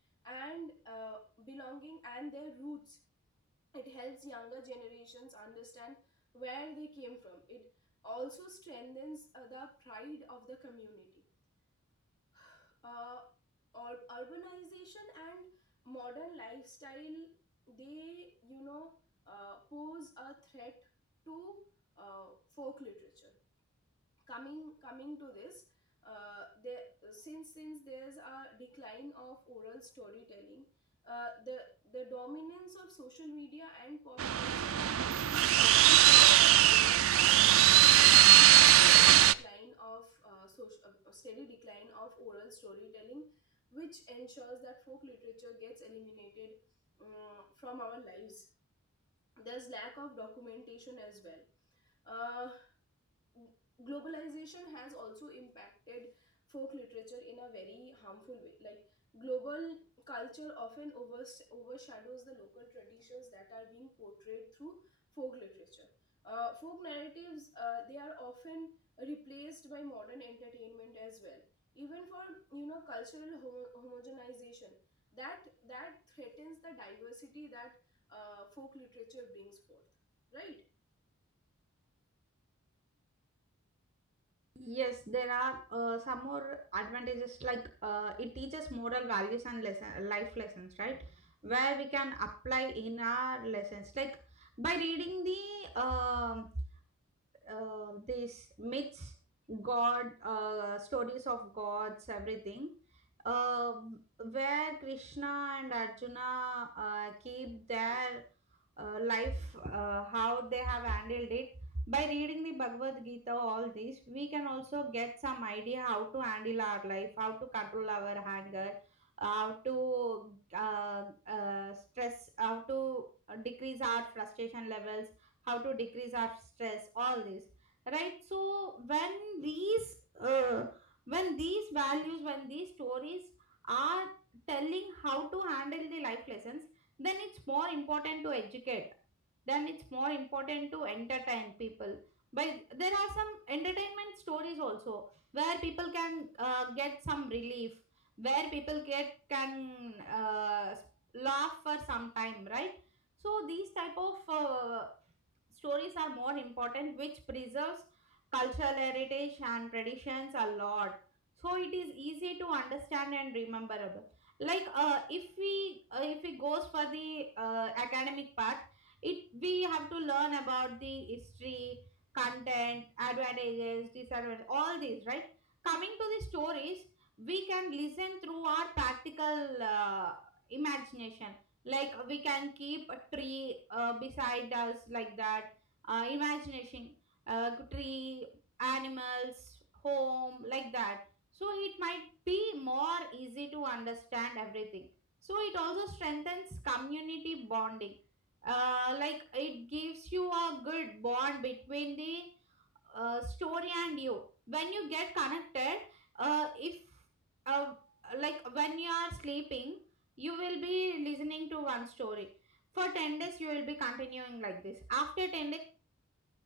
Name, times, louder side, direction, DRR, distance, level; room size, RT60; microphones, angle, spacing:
voice 1, 0.2-3.0 3.7-6.0 6.3-7.6 8.0-11.2 12.3-13.3 13.7-15.5 15.8-17.3 17.7-18.9 19.3-20.8 21.3-21.6 22.0-23.4 24.3-25.6 26.0-30.7 31.0-34.9 35.2-38.1 38.5-43.3 43.7-46.5 47.0-48.5 49.4-51.5 52.0-52.7 53.3-53.5 53.8-58.8 59.1-59.8 60.1-64.8 65.1-65.9 66.2-68.7 69.0-71.4 71.7-74.7 75.1-77.7 78.1-79.8 80.3-80.6, equal, 20° left, 0 dB, 4.2 m, -47 dB
sound 1, 34.2-39.3, right 13 dB, 70° right, 0.5 m, -21 dB
voice 2, 84.6-91.1 91.4-94.1 94.4-96.5 97.4-99.1 99.5-102.7 103.2-108.2 108.8-111.5 111.9-118.7 119.2-122.1 122.4-123.0 123.3-125.0 125.4-127.4 127.9-130.8 131.1-133.2 133.7-134.1 134.5-136.6 137.0-138.8 139.5-142.0 142.3-145.0 145.3-147.7 148.2-150.8 151.1-152.7 153.2-154.9 155.6-157.8 158.3-160.9 161.4-164.0 164.4-171.8 172.1-175.2 175.6-176.8 177.2-180.1 180.5-181.3 181.6-185.5 185.9-186.9 187.3-188.3 188.6-189.6 189.8-191.0 191.3-194.9 195.2-197.9 198.4-202.3 202.9-204.2 204.5-206.8 207.5-209.8 210.2-212.3 212.7-215.6, right 3 dB, 30° right, 7 dB, 1.2 m, -36 dB
13.5 x 11.0 x 4.2 m, 0.35 s
head